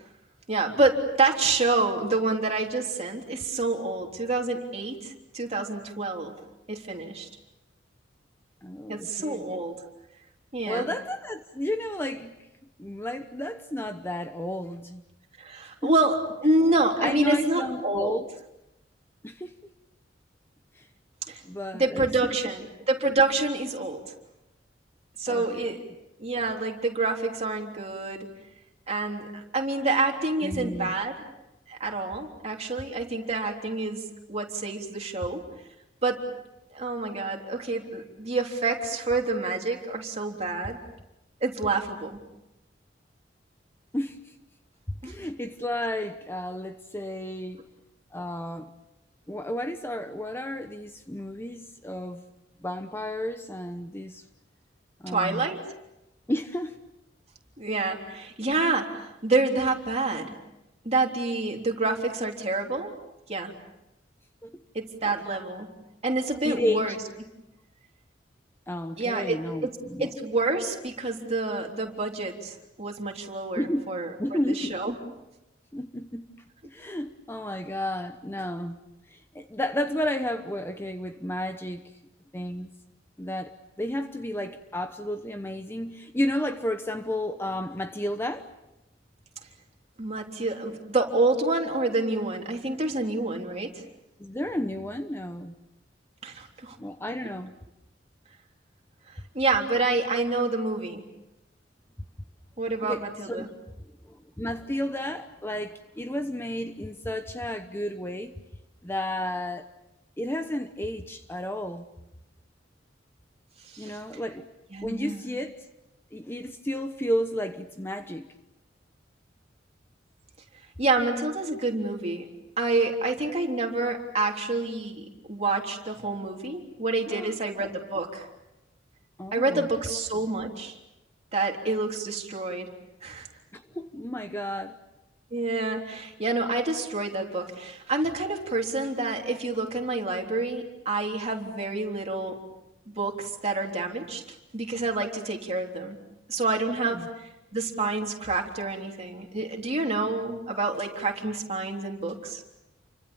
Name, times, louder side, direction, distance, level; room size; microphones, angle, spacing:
voice 1, 0.5-6.3 6.7-7.3 8.9-9.8 10.5-10.9 15.4-18.2 21.3-21.4 21.7-24.0 25.2-25.8 26.2-28.3 28.9-31.2 31.7-34.0 34.3-35.4 36.0-36.2 36.7-40.8 41.4-42.2 45.0-45.1 55.1-55.6 57.6-60.3 60.8-62.9 63.3-63.5 64.7-65.7 66.0-67.0 69.0-69.4 69.6-74.1 74.5-74.9 90.0-93.8 96.2-96.8 99.3-101.0 102.6-103.5 113.7-114.0 114.7-115.2 120.8-122.3 122.6-128.3 129.3-130.8 131.3-132.7 133.0-133.3 135.3-142.4 142.9-144.2 144.5-146.0 146.3-152.4, right 3 dB, 35° right, 3.5 m, -28 dB
voice 2, 8.6-9.6 10.6-12.4 12.8-15.0 15.8-15.9 17.0-18.3 19.2-19.5 20.7-20.9 21.4-22.4 25.3-25.8 30.4-30.9 43.9-44.3 44.9-47.6 48.1-48.7 49.3-52.2 52.6-54.2 55.0-55.5 56.3-56.8 64.4-64.6 66.4-67.0 68.7-70.1 73.6-73.9 74.2-74.8 75.7-76.3 76.6-78.8 79.1-81.8 82.3-82.7 83.2-88.5 94.2-95.6 96.8-97.5 102.8-108.3 108.8-109.7 110.2-111.9 113.8-114.5 114.8-115.7 116.1-118.3 127.1-127.4 129.2-129.7 133.5-134.8 146.8-147.1, left 1 dB, 15° left, 0.9 m, -32 dB
29.5 x 25.0 x 7.1 m
head